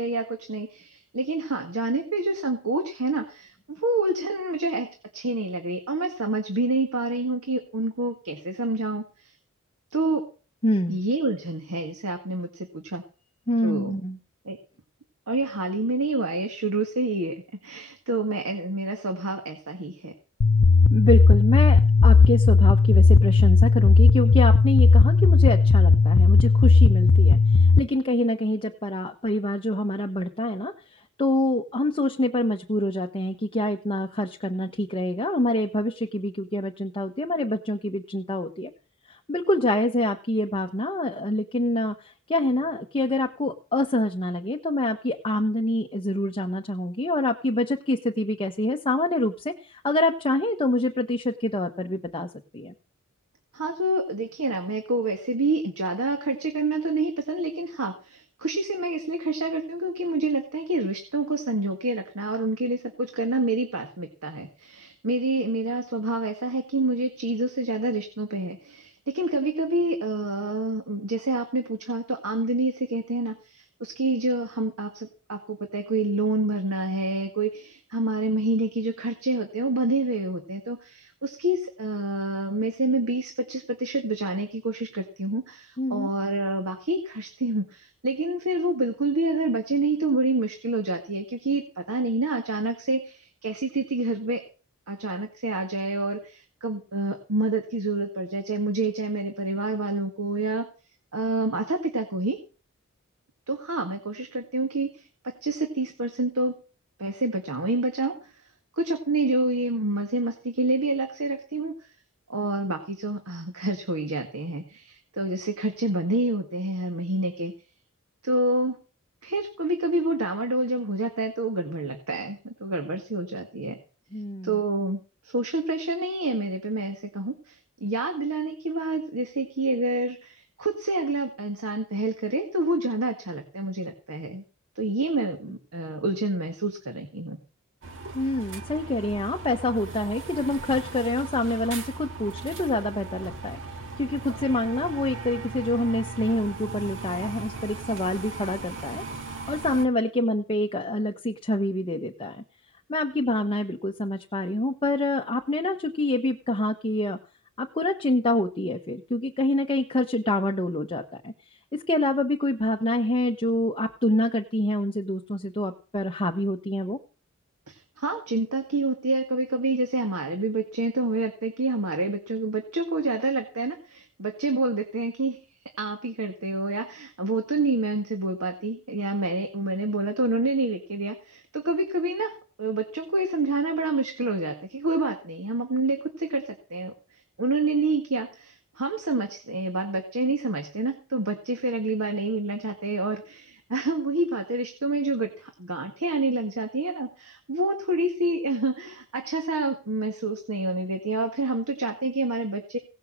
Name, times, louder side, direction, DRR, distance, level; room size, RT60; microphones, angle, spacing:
voice 1, 0.0-4.9 5.1-9.3 9.9-10.2 10.9-13.0 13.6-14.0 14.5-14.6 15.3-20.1 53.5-94.4 94.9-100.7 101.1-102.4 103.5-106.6 107.0-108.2 108.8-111.7 112.3-117.5 118.2-118.8 119.2-123.8 124.4-125.0 125.2-134.4 134.8-137.4 167.7-175.4 175.8-182.3 182.6-186.9 187.4-202.8, right 2 dB, 85° right, 6 dB, 1.8 m, -27 dB
voice 2, 10.6-11.0 13.5-14.2 20.9-30.7 31.2-38.7 39.1-52.3 52.5-52.7 85.8-86.1 124.1-124.5 138.1-143.6 144.0-149.0 149.5-152.4 152.9-157.2 157.6-161.3 161.7-167.0, left 1 dB, 25° left, 4 dB, 1.0 m, -26 dB
sound 1, 20.4-27.8, left 4 dB, 60° left, 0.6 m, -16 dB
Marine cranes moving at sea, 137.8-149.9, right 3 dB, 60° right, 1.8 m, -38 dB
17.5 x 6.6 x 7.4 m, 0.37 s
head